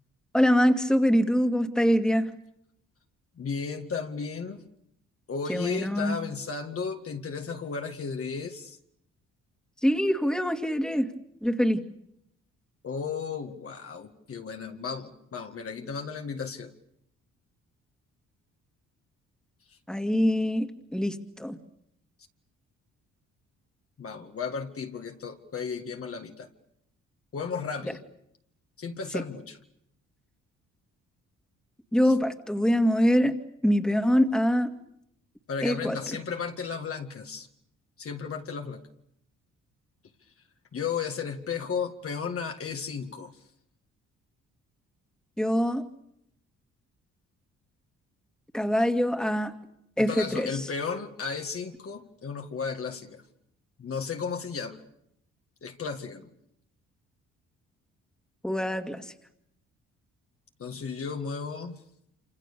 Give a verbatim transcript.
Hola Max, súper, ¿y tú cómo estás hoy día? Bien, también. Qué Oye, bueno. estaba pensando, ¿te interesa jugar ajedrez? Sí, juguemos ajedrez. Yo feliz. Oh, wow, qué buena. Vamos, vamos, mira, aquí te mando la invitación. Ahí, listo. Vamos, voy a partir porque esto puede que quedemos en la mitad. Juguemos Ya, rápido, sin pensar sí. mucho. Yo parto. Voy a mover mi peón a Para que e aprendas, cuatro. siempre parten las blancas. Siempre parten las blancas. Yo voy a hacer espejo, peón a e cinco. Yo, caballo a En todo caso, el f tres. peón a e cinco es una jugada clásica. No sé cómo se llama. Es clásica. Jugada clásica. Entonces yo muevo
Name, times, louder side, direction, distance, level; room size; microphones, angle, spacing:
voice 1, 0.3-2.3 5.5-6.2 9.8-11.1 11.4-11.9 19.9-21.6 27.8-27.9 29.1-29.2 31.9-33.4 33.6-34.7 35.6-36.0 45.4-45.9 48.5-49.5 50.0-50.7 58.4-59.1, equal, ahead, 2.2 m, -24 dB
voice 2, 3.4-4.6 5.3-8.8 12.8-16.7 24.0-26.5 27.3-28.0 28.8-29.6 32.0-32.1 35.5-37.5 38.0-38.8 40.7-43.3 50.0-53.2 53.8-54.8 55.6-56.3 60.6-61.8, left 5 dB, 50° left, 2.0 m, -34 dB
27.5 x 26.5 x 7.0 m
cardioid pair, 90°, 30 cm